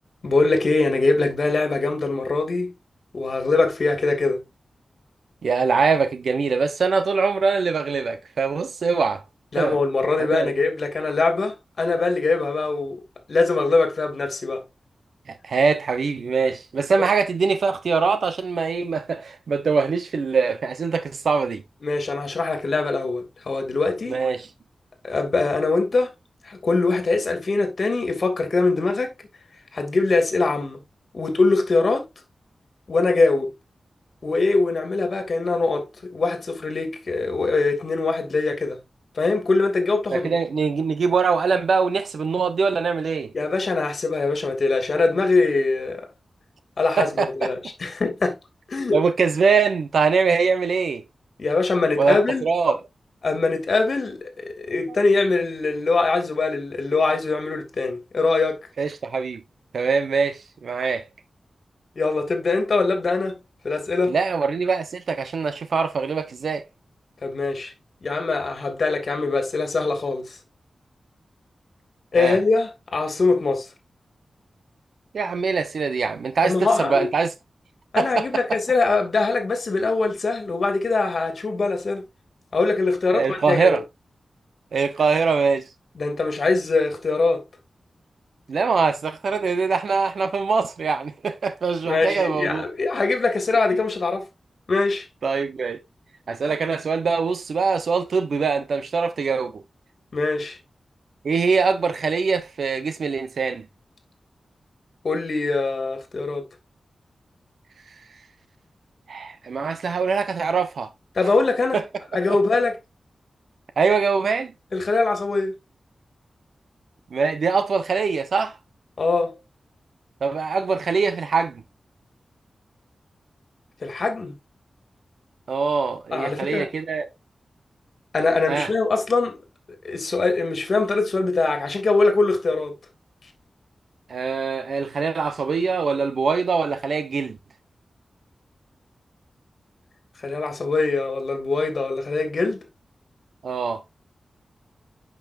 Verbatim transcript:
بقول لك ايه، انا جايب لك بقى لعبه جامده المره دي وهغلبك فيها كده كده. يا ألعابك الجميلة، بس أنا طول عمري أنا اللي بغلبك، فبص اوعى. لا، ما هو المره دي بقى انا هت- جايب لك انا لعبه، انا بقى اللي جايبها بقى ولازم اغلبك فيها بنفسي بقى. هات حبيبي ماشي، بس أهم حاجة تديني فيها اختيارات عشان ما إيه ما, ما تتوهنيش في ال... في أسئلتك الصعبة دي. ماشي، انا هشرح لك اللعبه الاول. هو دلوقتي ماشي. ابقى انا وانت، كل واحد هيسال فينا التاني يفكر كده من دماغك. هتجيب لي اسئله عامه وتقول لي اختيارات وانا اجاوب، وايه ونعملها بقى كانها نقط، واحد صفر ليك، اه، و- اه، اتنين واحد ليا كده. فاهم؟ كل ما انت تجاوب ده تاخد كده نقطه. نجيب, نجيب ورقة وقلم بقى ونحسب النقط دي ولا نعمل إيه؟ يا باشا انا هحسبها يا باشا، ما تقلقش، انا دماغي على حسب، ما تقلقش. لو الكسبان طب هنعمل هيعمل إيه؟ يا باشا اما ولا نتقابل، الخسران؟ اما نتقابل التاني يعمل اللي هو عايزه بقى، اللي هو عايزه يعمله للتاني. ايه رأيك؟ قشطة حبيبي، تمام ماشي معاك. يلا تبدأ انت ولا ابدأ انا في الأسئلة؟ لا وريني بقى أسئلتك عشان أشوف أعرف أغلبك إزاي. طب ماشي يا عم، هبدأ لك يا عم بأسئلة سهلة خالص. ايه ها. هي عاصمة مصر؟ يا عم ايه الأسئلة دي يا عم؟ أنت عايز انا تخسر بقى؟ ه... أنت عايز. انا هجيب لك أسئلة ابدأها لك بس بالأول سهل، وبعد كده هتشوف بقى الأسئلة. اقول لك الاختيارات وبعد كده جاوب. القاهرة. القاهرة ماشي. ده انت مش عايز اختيارات؟ لا ما هستختار ده, ده, ده احنا احنا في مصر يعني مش محتاجة ماشي يا، الموضوع. يا هجيب لك أسئلة بعد كده مش هتعرفها. ماشي. طيب ماشي. هسألك انا سؤال بقى، بص بقى سؤال طبي بقى انت مش هتعرف تجاوبه. ماشي، ايه هي اكبر خلية في جسم الانسان؟ قول لي آه، اختيارات. ما اصل هقولها لك هتعرفها. طب اقول لك انا اجاوبها لك. ايوه جاوبها لي. الخلايا العصبيه. ما دي اطول خلية صح. اه. طب اكبر خلية في الحجم؟ في الحجم. اه آه، هي على خلية فكره، كده. انا انا مش ها. فاهم اصلا السؤال، مش فاهم طريقه السؤال بتاعك، عشان كده بقول لك كل الاختيارات. آه الخلايا العصبية ولا البويضة ولا خلايا الجلد؟ الخلايا العصبيه ولا البويضه ولا خلايا الجلد؟ اه.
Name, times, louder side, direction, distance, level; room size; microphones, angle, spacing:
voice 1, 0.2-2.7 3.1-4.4 9.5-13.0 13.3-14.6 21.8-24.2 25.0-26.1 26.5-29.1 29.7-30.8 31.1-32.0 32.9-33.5 34.2-35.9 36.1-38.8 39.1-40.4 43.3-46.0 46.8-48.4 48.7-49.0 51.4-52.5 53.2-58.6 62.0-63.4 63.6-64.1 67.2-67.7 68.0-70.4 72.1-73.7 76.4-77.1 77.9-82.0 82.5-83.8 86.0-87.4 91.8-94.3 94.7-95.0 100.1-100.6 105.0-106.4 111.1-111.8 112.1-112.8 114.7-115.5 119.0-119.3 123.8-124.3 126.1-126.7 128.1-129.4 129.8-132.7 140.2-142.6, left 3 dB, 55° left, 2.6 m, -22 dB
voice 2, 5.4-9.2 9.6-9.8 10.3-10.5 15.3-21.6 24.1-24.5 40.1-43.3 47.0-47.5 48.9-51.0 52.0-52.8 54.9-55.0 58.8-59.4 59.7-61.0 64.1-66.6 72.2-72.4 75.1-77.3 78.0-78.4 83.1-83.8 84.7-85.7 88.5-92.6 95.2-95.8 96.3-99.6 101.2-103.7 109.1-110.9 111.7-111.8 113.8-114.5 117.1-118.6 120.2-121.6 125.5-127.1 128.5-128.7 134.1-137.4 143.4-143.8, right 5 dB, 80° right, 1.1 m, -23 dB
10.5 x 5.7 x 2.7 m
wide cardioid pair, 125°, 0 cm